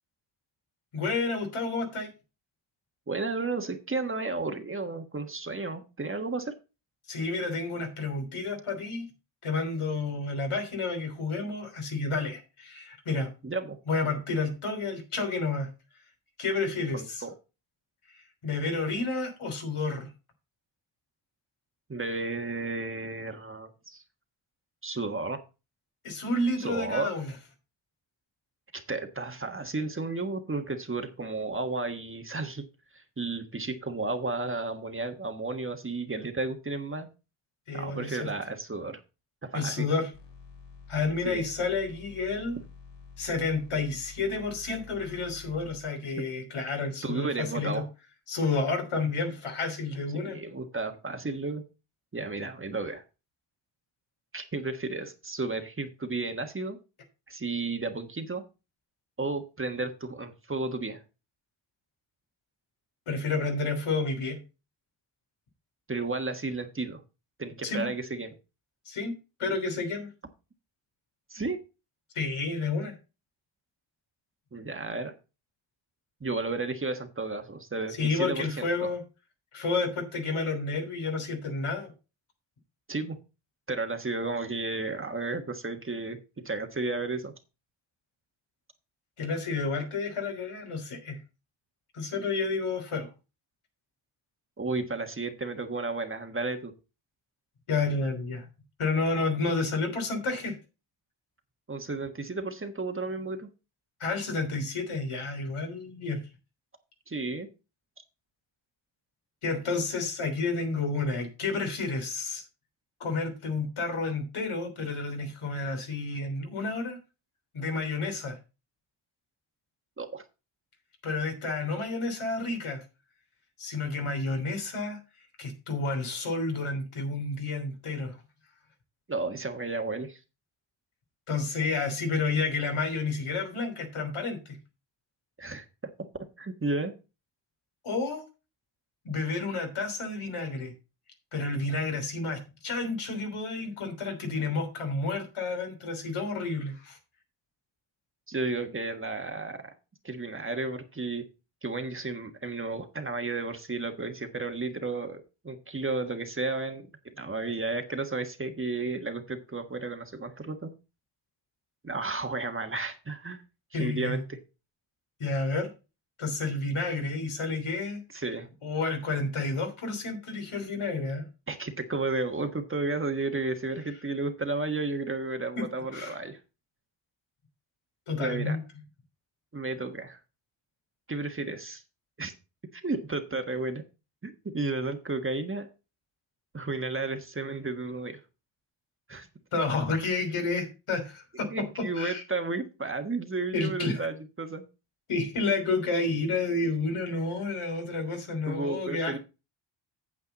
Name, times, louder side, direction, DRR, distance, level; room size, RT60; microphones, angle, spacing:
voice 1, 0.9-2.1 7.1-9.1 9.4-13.3 13.9-15.7 16.4-17.2 18.1-20.1 26.0-27.3 37.7-38.3 39.5-40.1 40.9-42.6 43.2-47.8 48.3-50.4 63.1-64.4 67.6-67.9 68.8-70.1 72.1-72.9 78.0-79.0 79.5-81.9 89.2-91.2 91.9-93.1 97.7-98.5 98.8-100.6 104.0-106.3 109.4-112.4 113.0-117.0 117.5-118.4 121.0-122.8 123.6-125.0 125.4-128.2 131.3-134.6 137.8-138.2 139.0-140.7 141.3-147.0 163.7-164.2 165.2-165.7 166.2-168.0 168.6-171.2 175.6-175.7 175.9-176.1 178.1-178.6 189.5-192.2 193.5-194.0 195.1-199.2, left 3 dB, 75° left, 4 dB, 3.4 m, -30 dB
voice 2, 3.1-6.5 13.4-13.8 16.9-17.3 21.9-24.0 24.8-25.4 26.6-27.1 28.7-32.6 32.9-37.1 37.7-39.0 39.4-39.9 41.2-41.4 46.2-46.3 47.0-47.9 50.1-51.6 52.1-53.0 54.3-56.8 57.3-58.4 59.2-61.0 65.9-67.0 67.4-68.4 71.3-71.6 74.5-75.1 76.2-78.9 82.9-83.2 83.7-87.3 94.6-96.7 101.7-103.5 107.1-107.5 120.0-120.2 129.1-130.2 135.4-135.6 136.4-136.9 148.3-149.7 150.0-151.3 151.6-160.7 161.8-163.4 163.7-164.4 168.1-168.5 171.5-176.4 178.2-178.6 179.5-180.2 181.1-181.8 182.2-182.3 182.7-183.8 184.2-185.7 186.5-188.2 189.1-189.3 191.5-194.6 198.5-199.2, right 3 dB, 25° right, 6 dB, 1.4 m, -33 dB
sound 1, 40.1-45.8, left 5 dB, 55° left, 5.2 m, -49 dB
8.6 x 8.4 x 4.1 m, 0.29 s
wide cardioid pair, 115°, 50 cm